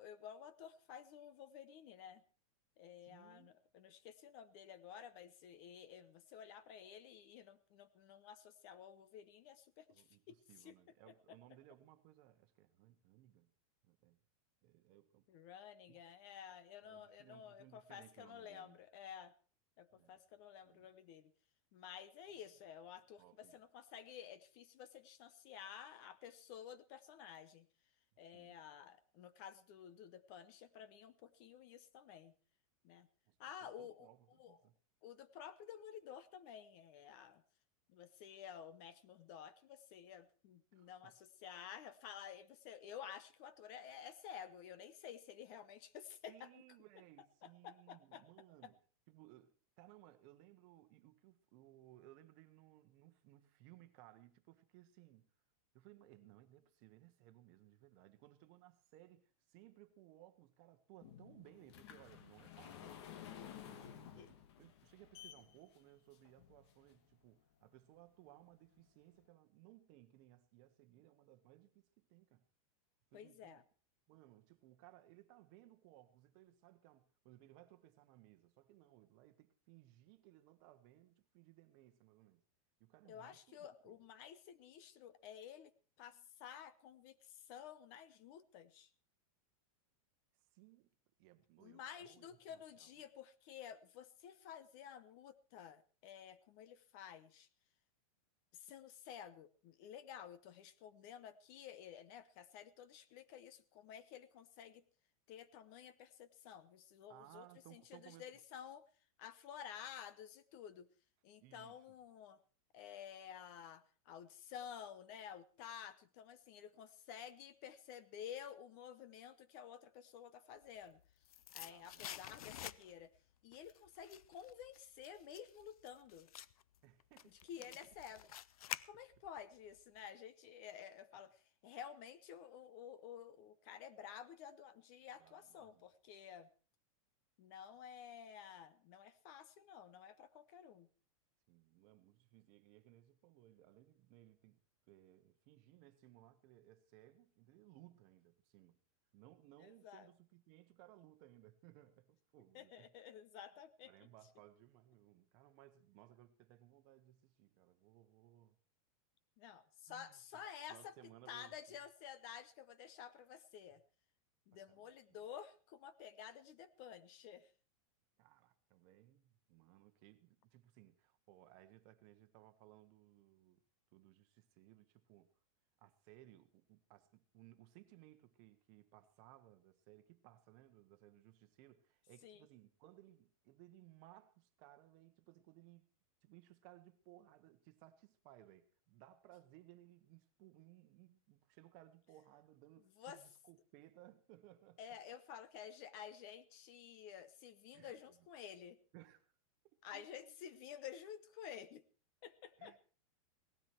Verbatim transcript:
igual o ator que faz o Wolverine, né? É, a- Sim. eu não esqueci o nome dele agora, mas é- é você olhar pra ele e não, não, não associar ao Wolverine é super Impossível, difícil. né? É, o o nome dele é alguma coisa, acho que é Han- Hannigan. É, é, é, Runnigan, é, eu é, não, eu é um não, eu pouquinho confesso diferente que o eu não nome lembro. dele. É, eu É, confesso que eu não lembro o nome dele. Mas é isso, é o ator que top. você não consegue, é difícil você distanciar a pessoa do personagem. É, Sim. no caso do, do The Punisher, para mim é um pouquinho isso também, né? Nossa, Ah, ficou o, total, vou o, pensar. o, o do próprio Demolidor também. É, a- você, é o Matt Murdock, você não associar, falar, você, eu acho que o ator é, é cego, e eu nem sei se ele realmente é cego. Sim, velho, sim, mano. Tipo, eu- caramba, eu lembro e o que o, o- eu lembro dele no, no, no filme, cara, e tipo, eu fiquei assim, eu falei, mas ele- não, ele não é possível, ele é cego mesmo, de verdade. E quando chegou na série, sempre com o óculos, cara, atua tão bem, velho, porque olha, não é eu cheguei a pesquisar um pouco, né, sobre atuações, tipo, a pessoa atuar uma deficiência que ela não tem, que nem a, e a cegueira é uma das mais difíceis que tem, cara. Você não Pois é, vê. Mano, tipo, o cara, ele tá vendo com óculos, então ele sabe que, a, por exemplo, ele vai tropeçar na mesa. Só que não, ele, lá ele tem que fingir que ele não tá vendo, tipo, fingir demência, mais ou menos. E o cara é eu acho muito que bom com o, o isso. mais sinistro é ele passar convicção nas lutas. Sim, e é doido, Mais do doido que no policial. dia, porque você fazer a luta é, como ele faz, sendo cego, legal, eu tô respondendo aqui, eh, né? Porque a série toda explica isso, como é que ele consegue ter tamanha percepção. Os, os Ah, outros estão sentidos dele comentando. são aflorados e tudo. Isso. Então, é, a audição, né? O tato. Então, assim, ele consegue perceber o movimento que a outra pessoa está fazendo, é, apesar da cegueira. E ele consegue convencer, mesmo lutando, de que ele é cego. Como é que pode isso, né? A gente, é, é, eu falo, realmente o, o, o, o cara é brabo de, atua- de Brabo atuação, demais. porque não é, não é fácil, não, não é para qualquer um. Sim, não é muito difícil. E é que nem você falou, ele, além de né, ele tem que é, fingir, né, simular que ele é cego, então ele luta ainda por cima. Não, não sendo o Exato. suficiente, o cara luta ainda. Pô, bicho, o cara é Exatamente. embaçado demais, meu. Cara, mas, nossa, agora eu fiquei até com vontade de assistir, cara. Vou, vou... Não, só, só Esse final essa de semana vai pitada de ser ansiedade que eu vou deixar para você. sacanagem. Demolidor com uma pegada de The Punisher. Caraca, velho. Mano, que. Tipo assim, ó, a gente, tá, que nem a gente tava falando do, do, do Justiceiro, tipo, a série, o, o, as- o, o sentimento que, que passava da série, que passa, né, do- da série do Justiceiro, é que, tipo Sim. assim, quando ele, quando ele mata os caras, velho, tipo assim, quando ele. Tipo, enche os caras de porrada, te satisfaz, velho. Dá prazer vendo ele expu- em- em- enchendo o cara de porrada, dando tiro de Você, escopeta. é, eu falo que a, ge- a gente se vinga junto com ele. A gente se vinga junto com ele.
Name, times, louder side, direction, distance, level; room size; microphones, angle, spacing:
voice 1, 0.0-2.2 2.8-10.7 11.3-11.4 15.3-19.3 19.8-21.3 21.7-27.7 28.2-32.3 32.8-33.1 33.4-34.1 34.4-34.6 35.0-37.4 37.9-46.5 47.4-48.2 64.2-64.3 73.1-73.6 83.1-85.7 86.0-88.9 91.6-97.5 98.5-104.8 105.3-107.5 107.7-108.9 109.2-110.9 111.2-112.4 112.7-121.0 121.5-123.1 123.4-126.3 127.3-128.3 128.8-136.5 137.4-140.9 149.6-150.1 152.5-153.9 159.4-160.9 161.3-163.8 164.5-167.5 182.2-182.4 193.0-193.2 194.8-198.8 199.8-201.8 202.2-202.8, left 9 dB, 35° left, 0.8 m, -53 dB
voice 2, 3.0-3.5 9.9-13.5 13.8-14.2 14.6-15.3 15.9-16.0 16.8-18.8 19.9-20.2 20.6-20.9 23.2-23.6 28.3-28.6 33.3-33.4 33.8-34.7 40.7-41.1 46.3-48.8 49.1-55.3 55.7-63.0 63.4-72.4 73.1-73.6 74.1-82.4 82.8-84.0 86.1-86.3 90.5-90.9 91.2-92.9 107.1-108.3 111.4-111.8 121.5-122.0 126.8-127.7 128.7-128.8 131.1-131.3 135.2-135.9 141.5-144.6 144.9-148.8 149.1-152.9 153.9-158.6 159.9-160.4 160.7-161.8 164.5-165.2 168.2-173.6 173.9-175.3 175.8-185.9 186.2-195.0 197.7-198.3 198.9-199.2 199.9-200.3 202.6-202.8, right 16 dB, 35° right, 1.2 m, -63 dB
sound 1, 61.0-67.1 67.7-67.8 68.4-68.5 68.8-68.9, left 10 dB, 50° left, 1.4 m, -54 dB
sound 2, 120.8-123.2 123.5-129.4 129.7-129.8, left 12 dB, 85° left, 0.6 m, -50 dB
18.0 x 13.0 x 4.4 m
supercardioid pair, 170°, 18 cm